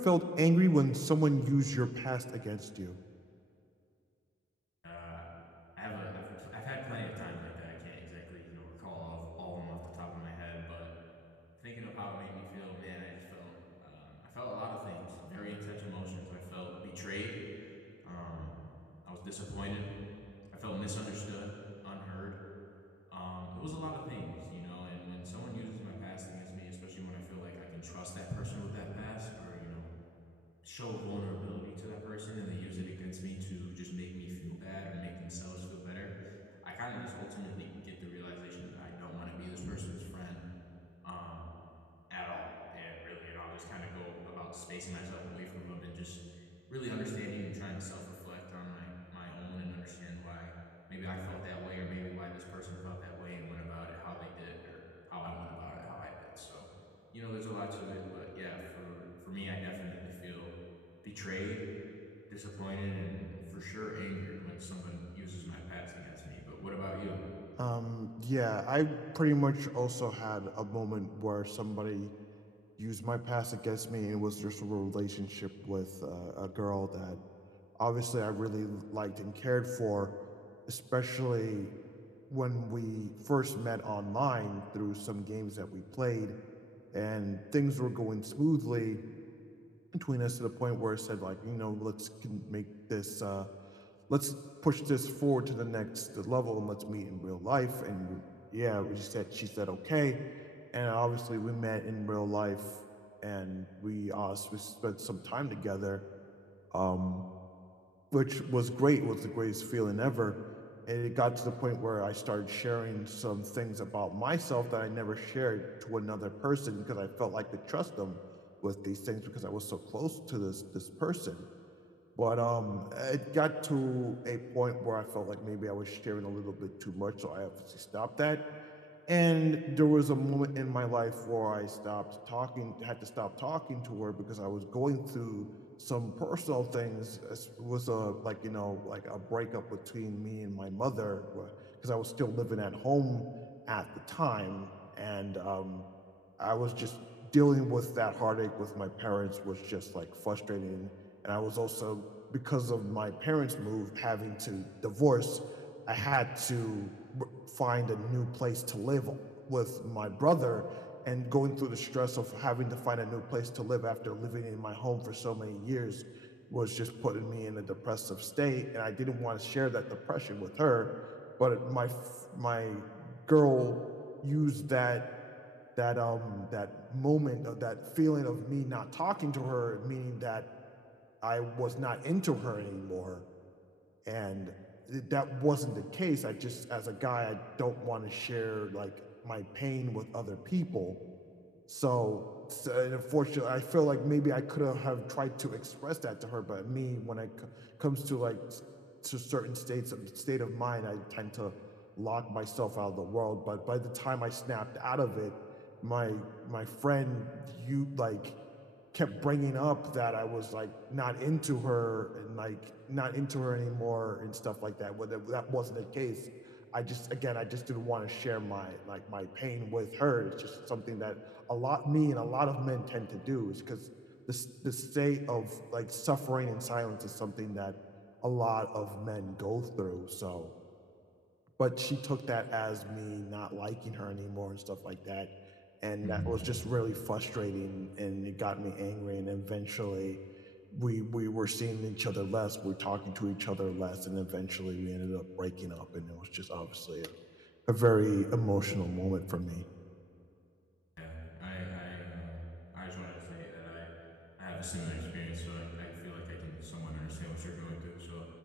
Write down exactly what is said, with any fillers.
felt angry when someone used your past against you? Uh, I have a, I've, I've had plenty of times like that. I can't exactly, you know, recall all of, all of them off the top of my head, but thinking of how it made me feel, man, I just felt, um, I felt a lot of things, very intense emotions. I felt betrayed. Um, I was disappointed. I felt misunderstood, unheard. Um, it was a lot of things, you know, and when someone uses my past against me, especially when I feel like I can trust that person with that past or, you know, show vulnerability to that person and they use it against me to just make me feel bad or make themselves feel better, I kind of just ultimately get the realization that I don't want to be this person's friend um, at all. And really, and I'll just kind of go about spacing myself away from them and just really understanding and trying to self-reflect on my, my own and understand why maybe I felt that way or maybe why this person felt that way and went about it how they did or how I went about it how I did. So, you know, there's a lot to it, but yeah, for, for me, I definitely feel betrayed, disappointed, and for sure angry when someone uses my past against me. But what about you? Um, yeah, I pretty much also had a moment where somebody used my past against me, and it was just a relationship with uh, a girl that obviously I really liked and cared for, especially when we first met online through some games that we played, and things were going smoothly between us to the point where I said, like, you know, let's can make this, uh, let's push this forward to the next level and let's meet in real life. And yeah, we just said, she said, okay. And obviously we met in real life and we, uh, we spent some time together, um, which was great. It was the greatest feeling ever. And it got to the point where I started sharing some things about myself that I never shared to another person because I felt like I could trust them with these things because I was so close to this this person. But um, it got to a point where I felt like maybe I was sharing a little bit too much, so I obviously stopped that. And there was a moment in my life where I stopped talking, had to stop talking to her because I was going through some personal things. It was a, like, you know, like a breakup between me and my mother because I was still living at home at the time. And um, I was just dealing with that heartache with my parents was just like frustrating. And I was also, because of my parents' move, having to divorce, I had to find a new place to live with my brother, and going through the stress of having to find a new place to live after living in my home for so many years was just putting me in a depressive state. And I didn't want to share that depression with her, but my my girl used that that um that moment of that feeling of me not talking to her, meaning that I was not into her anymore. And that wasn't the case. I just, as a guy, I don't want to share like my pain with other people. So, so and unfortunately, I feel like maybe I could have tried to express that to her, but me, when it comes to like to certain states of state of mind, I tend to lock myself out of the world. But by the time I snapped out of it, my my friend, you like kept bringing up that I was like not into her and like not into her anymore and stuff like that. Well, that, that wasn't the case. I just, again, I just didn't want to share my like my pain with her. It's just something that a lot me and a lot of men tend to do, is because the the state of like suffering in silence is something that a lot of men go through. So, but she took that as me not liking her anymore and stuff like that. And that was just really frustrating, and it got me angry. And eventually, we we were seeing each other less, we were talking to each other less, and eventually we ended up breaking up. And it was just obviously a, a very emotional moment for me. Yeah, I I, I just wanted to say that I, I have a similar experience, so I, I feel like I can somewhat understand what you're going through. So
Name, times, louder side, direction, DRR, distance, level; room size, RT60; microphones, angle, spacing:
voice 1, 0.0-3.0 67.6-72.1 72.8-77.2 77.8-80.1 80.7-81.7 82.3-86.3 86.9-89.0 89.9-93.5 94.1-94.3 94.6-98.2 98.5-100.2 100.7-102.7 103.2-106.0 106.7-107.2 108.1-110.3 110.9-118.2 118.6-121.4 122.2-128.4 129.1-135.5 135.8-141.5 141.8-143.2 143.7-144.7 145.0-145.8 146.4-146.9 147.3-150.9 151.2-157.3 157.6-159.2 159.5-170.9 171.4-171.9 172.3-173.8 174.2-175.0 175.8-180.4 181.2-183.2 184.1-184.5 184.9-188.9 189.2-190.9 191.7-192.2 192.5-198.6 199.0-201.5 202.0-205.3 205.8-208.3 208.9-212.6 212.9-216.2 216.4-223.8 224.3-227.8 228.2-230.5 231.6-235.3 235.8-240.2 240.7-247.1 247.4-249.6, right 1 dB, 20° right, 8 dB, 0.8 m, -34 dB
voice 2, 4.8-5.2 5.8-10.9 11.6-13.5 13.8-17.4 18.0-18.5 19.0-19.9 20.5-21.5 21.8-22.3 23.1-29.9 30.6-36.3 36.6-40.4 41.0-41.5 42.1-46.2 46.7-50.5 50.9-54.8 55.1-56.7 57.1-60.5 61.0-61.7 62.3-67.2 236.0-236.4 251.0-252.5 252.7-253.9 254.4-258.2, equal, 75° left, -1 dB, 7.8 m, -43 dB
28.5 x 23.0 x 8.6 m, 2.7 s
head